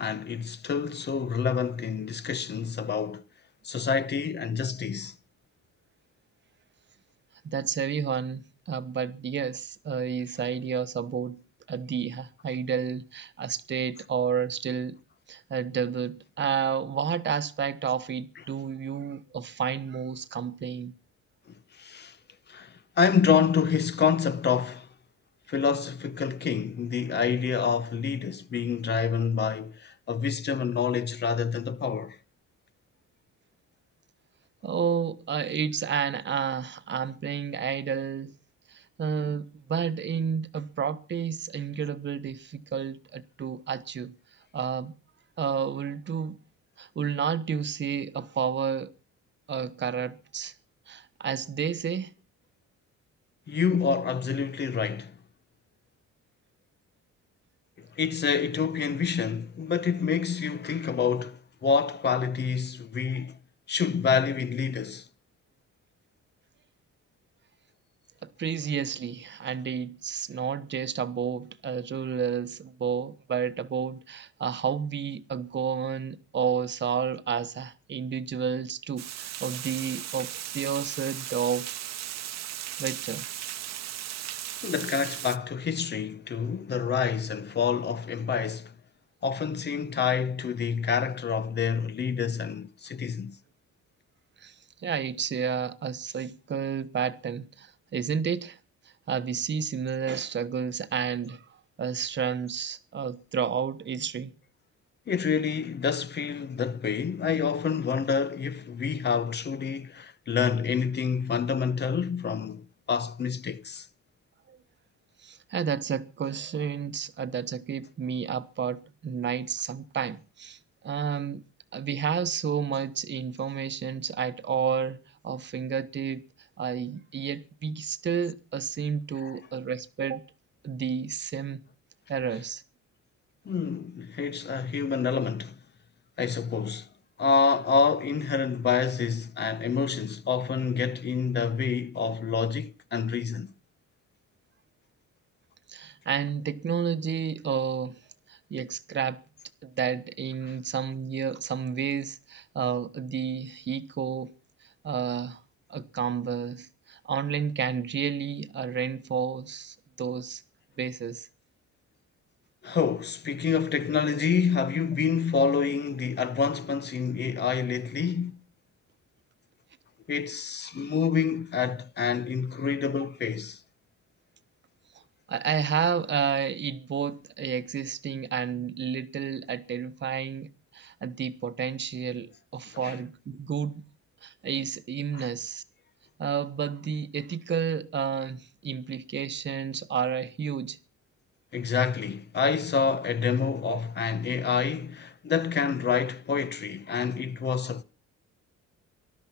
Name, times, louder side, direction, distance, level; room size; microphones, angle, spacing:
voice 1, 0.0-3.2 3.6-5.1 21.8-22.2 22.5-24.9 25.5-32.2 53.5-55.1 57.8-63.4 63.7-65.1 84.6-88.7 89.2-93.3 105.1-113.9 129.2-129.3 133.5-135.5 136.2-136.9 137.2-143.5 162.6-168.4 170.1-173.6 182.8-183.0 185.1-185.3 191.5-197.8, left 6 dB, 35° left, 0.9 m, -27 dB
voice 2, 7.4-11.4 11.7-15.0 15.3-20.9 34.6-38.3 38.7-44.1 44.5-44.9 45.4-46.4 46.8-48.9 49.5-50.5 50.9-52.1 68.2-81.8 82.8-83.2 94.4-98.6 99.1-101.4 101.8-104.3 114.5-114.6 115.2-120.6 120.8-121.4 121.7-126.2 126.6-130.2 130.6-131.6 132.1-132.6 145.7-148.0 148.3-149.2 149.6-154.3 154.8-155.4 155.7-160.4 160.8-161.3 175.3-183.8 184.2-185.6 186.2-190.8 193.7-193.8, right 7 dB, 35° right, 1.1 m, -31 dB
Water, 79.0-85.4, right 12 dB, 60° right, 1.0 m, -37 dB
19.5 x 12.5 x 5.8 m
cardioid pair, 160°, 30 cm